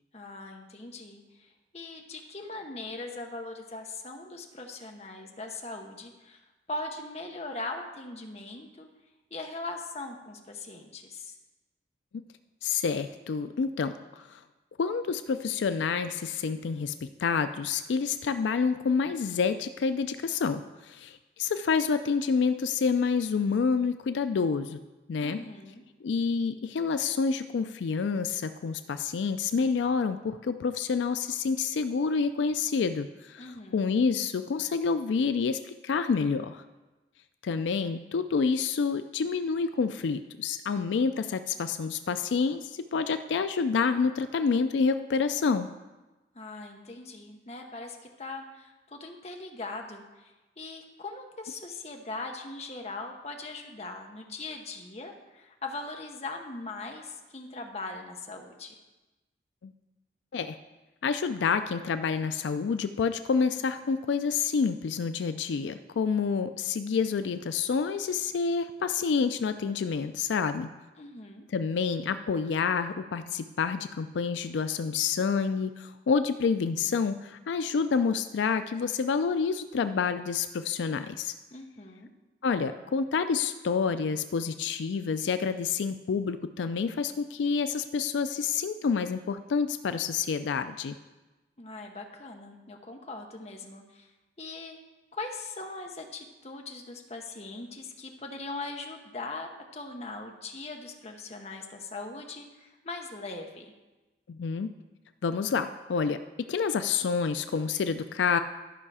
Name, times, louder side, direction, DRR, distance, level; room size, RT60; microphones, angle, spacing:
voice 1, 0.1-6.4 6.7-8.9 9.3-11.3 25.2-25.8 33.4-33.9 46.3-58.8 71.0-71.4 81.5-82.1 91.6-94.1 94.4-94.8 95.1-103.7, left 2 dB, 35° left, 3 dB, 0.9 m, -40 dB
voice 2, 12.6-14.4 14.8-24.8 25.1-25.4 26.0-36.6 37.4-45.7 59.6-59.7 60.3-60.6 61.0-70.7 71.5-81.3 82.4-91.0 104.3-104.7 105.2-106.2 106.5-108.4, left 5 dB, 85° left, 10 dB, 0.4 m, -28 dB
12.5 x 5.6 x 4.8 m, 1.1 s
head